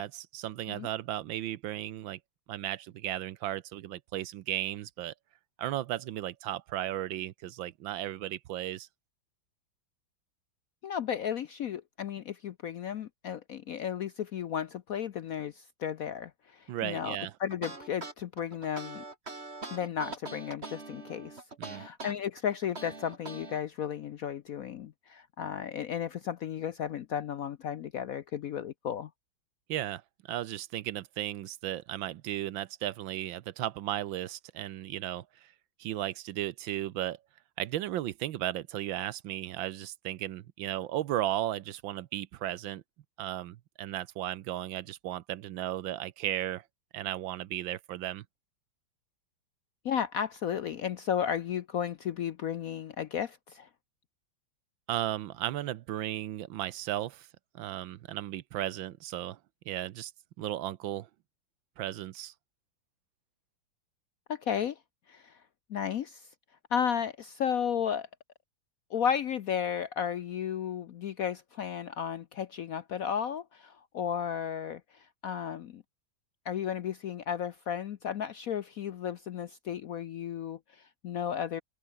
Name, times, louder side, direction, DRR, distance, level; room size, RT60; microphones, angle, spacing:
voice 1, 0.0-2.2 2.5-5.1 5.6-8.9 16.7-17.3 21.6-21.9 29.7-35.5 35.8-37.2 37.6-42.8 43.2-46.6 46.9-48.2 54.9-57.3 57.5-59.4 59.7-60.1 60.4-61.1 61.8-62.3, right 13 dB, 80° right, 1.5 m, -35 dB
voice 2, 10.8-19.0 19.7-21.4 21.7-29.1 49.8-53.7 64.3-64.8 65.1-65.4 65.7-66.3 66.7-68.1 68.9-75.8 76.5-81.6, left 8 dB, 65° left, 0.9 m, -34 dB
sound 1, 17.5-23.6, right 3 dB, 30° right, 3.4 m, -42 dB
open air
omnidirectional pair, 2.2 m